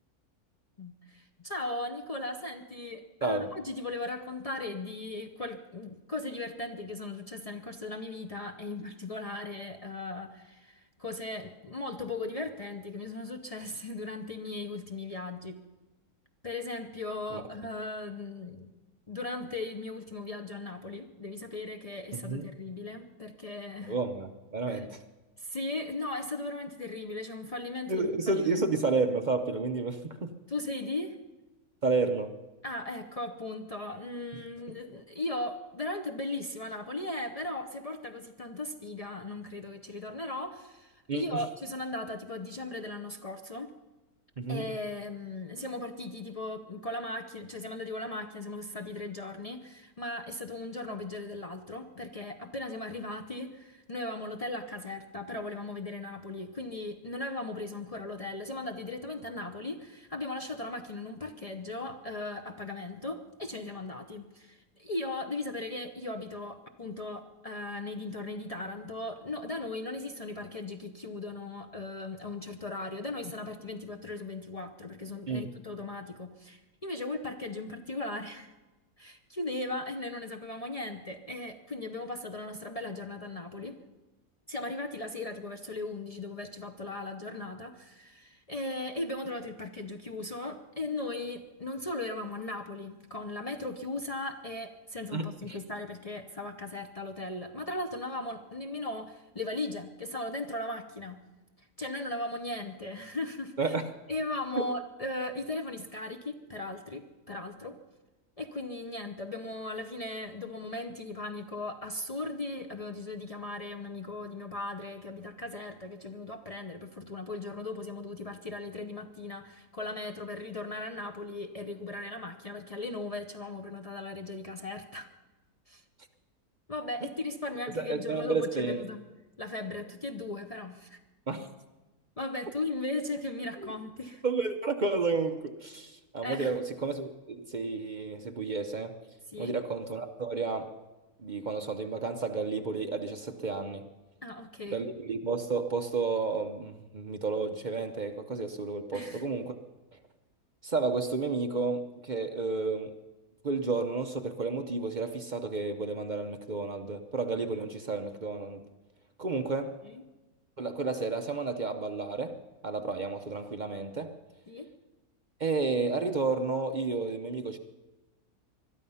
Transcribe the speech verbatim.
Ciao Nicola, senti, eh, Ciao. oggi ti volevo raccontare di qual- cose divertenti che sono successe nel corso della mia vita e in particolare eh, cose molto poco divertenti che mi sono successe durante i miei ultimi viaggi. Per esempio, Ok. ehm, durante il mio ultimo viaggio a Napoli, devi sapere che è stato Mhm. terribile perché Come? Veramente. sì, no, è stato veramente terribile, c'è un fallimento di Io tutta so, io so di l'Italia. Salerno, sappilo, quindi Tu sei di? Salerno. Ah, ecco appunto. Mm, io veramente bellissima Napoli, eh, però se porta così tanta sfiga non credo che ci ritornerò. Io ci Mm. sono andata tipo a dicembre dell'anno scorso Mhm. e mm, siamo partiti tipo con la macchina, cioè siamo andati con la macchina, siamo stati tre giorni, ma è stato un giorno peggiore dell'altro perché appena siamo arrivati noi avevamo l'hotel a Caserta, però volevamo vedere Napoli, quindi non avevamo preso ancora l'hotel, siamo andati direttamente a Napoli. Abbiamo lasciato la macchina in un parcheggio eh, a pagamento e ce ne siamo andati. Io, devi sapere che io abito appunto eh, nei dintorni di Taranto. No, da noi non esistono i parcheggi che chiudono eh, a un certo orario, da noi sono aperti ventiquattro ore su ventiquattro perché son- è tutto Mm. automatico. Invece quel parcheggio in particolare chiudeva e noi non ne sapevamo niente e quindi abbiamo passato la nostra bella giornata a Napoli. Siamo arrivati la sera, tipo verso le undici, dopo averci fatto la, la giornata, e, e abbiamo trovato il parcheggio chiuso e noi non solo eravamo a Napoli, con la metro chiusa e senza un posto in cui stare perché stava a Caserta l'hotel, ma tra l'altro non avevamo nemmeno le valigie che stavano dentro la macchina. Cioè noi non avevamo niente. E avevamo eh, i telefoni scarichi per altri, peraltro. E quindi niente, abbiamo alla fine, dopo momenti di panico assurdi, abbiamo deciso di chiamare un amico di mio padre che abita a Caserta, che ci è venuto a prendere, per fortuna. Poi il giorno dopo siamo dovuti partire alle tre di mattina con la metro per ritornare a Napoli e recuperare la macchina, perché alle nove ci avevamo prenotata alla Reggia di Caserta. Vabbè, e ti risparmio È anche che il è una giorno bella dopo ci è venuta esperienza. la febbre a tutti e due, però. Vabbè, tu invece che mi racconti? Vabbè, una cosa comunque. Ah, mo ti rac- Eh, siccome so- sei, sei pugliese, mo ti sì? racconto una storia di quando sono andato in vacanza a Gallipoli a diciassette anni. Ah, ok. Gallipoli, posto, posto mm, mitologico, veramente qualcosa di assurdo quel posto. Comunque, stava questo mio amico che eh, quel giorno, non so per quale motivo, si era fissato che voleva andare al McDonald's, però a Gallipoli non ci stava il McDonald's. Comunque, Sì? quella, quella sera siamo andati a ballare alla Praia molto tranquillamente Sì? e al ritorno io e il mio amico ci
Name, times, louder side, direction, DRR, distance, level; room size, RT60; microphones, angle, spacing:
voice 1, 0.8-15.6 16.4-18.7 19.1-24.0 24.7-24.8 25.4-28.6 30.5-31.2 32.6-43.7 44.5-78.5 79.0-83.8 84.5-101.2 101.6-103.7 104.1-107.8 108.4-125.1 125.7-125.8 126.7-129.0 129.4-131.0 132.2-134.2 136.2-136.5 139.3-139.5 144.2-144.8 148.9-149.2 159.8-160.0 164.5-164.7, left 2 dB, 40° left, 4 dB, 0.5 m, -37 dB
voice 2, 22.1-22.5 23.9-25.0 27.9-30.3 31.8-32.4 41.1-41.4 44.4-44.7 75.3-75.5 95.1-95.6 103.6-103.9 104.6-104.7 127.7-128.8 131.3-131.5 133.6-133.7 134.2-139.0 139.4-140.7 141.2-143.8 144.7-149.6 150.6-152.9 153.4-158.6 159.2-159.8 160.6-164.1 165.4-167.6, right 4 dB, 40° right, 6 dB, 0.7 m, -31 dB
21.0 x 12.5 x 5.6 m, 1.1 s
omnidirectional pair, 1.6 m